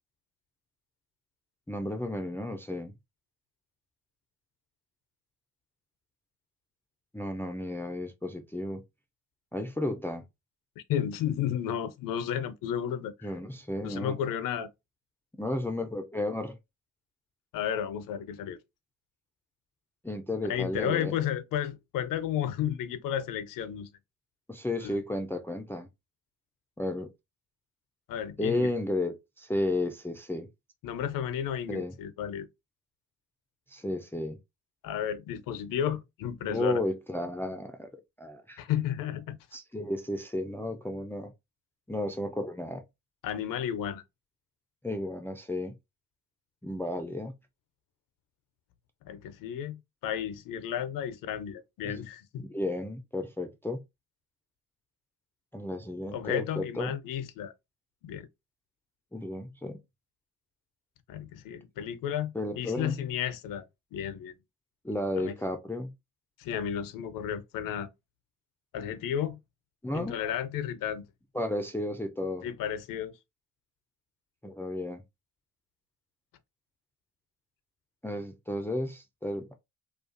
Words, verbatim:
Nombre femenino, no sé. No, no, ni idea de dispositivo. Hay fruta. No, no sé, no puse fruta. Yo no sé, No se me no. ocurrió nada. No, eso me fue peor. A ver, vamos a ver qué salió. Inter Ah, Italia Inter, oye, pues, B. eh, pues cuenta como un equipo de la selección, no sé. Sí, No sí, sé. cuenta, cuenta. Bueno, A ver, Ingrid. Ingrid. Sí, sí, sí. Nombre femenino, Ingrid, Sí, sí, es válido. sí, sí. A ver, dispositivo, impresora. Uy, claro. Ah, sí, sí, sí, no, cómo no. No, no se me ocurre nada. Animal, iguana. Iguana, sí. Válido. A ver, ¿qué sigue? País, Irlanda, Islandia. Bien. Bien, perfecto. La siguiente, Objeto, objeto. imán, isla. Bien. Bien, sí. A ver, ¿qué sigue? Película, Isla Película, Siniestra. Bien, bien. la A de mí, DiCaprio. sí, a mí no se me ocurrió, fue nada. Adjetivo, No, intolerante, irritante. parecidos y Sí, todo. parecidos. Pero bien. Entonces,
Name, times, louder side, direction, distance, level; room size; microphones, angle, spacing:
voice 1, 1.7-2.9 7.1-8.8 9.5-10.2 13.2-14.2 15.4-16.6 20.0-21.2 24.5-25.9 26.8-27.1 28.4-30.5 31.7-32.0 33.7-34.4 36.4-37.9 38.2-38.6 39.5-41.3 41.9-42.8 44.8-45.7 46.6-47.3 51.8-51.9 52.4-53.8 55.5-57.0 59.1-59.8 62.3-63.0 64.8-65.9 69.8-70.1 71.3-72.5 74.4-75.0 78.0-79.5, left 1 dB, 5° left, 0.4 m, -33 dB
voice 2, 10.8-13.3 13.8-14.7 17.5-18.6 20.5-23.9 24.8-25.0 28.1-28.7 30.8-32.5 34.8-36.8 38.6-39.4 43.2-44.0 49.0-52.4 56.1-57.5 58.0-58.3 61.1-64.3 65.2-65.3 66.4-67.9 68.7-69.4 69.9-71.1 72.4-73.1, left 9 dB, 70° left, 0.5 m, -33 dB
2.4 x 2.3 x 2.4 m
supercardioid pair, 50°, 35 cm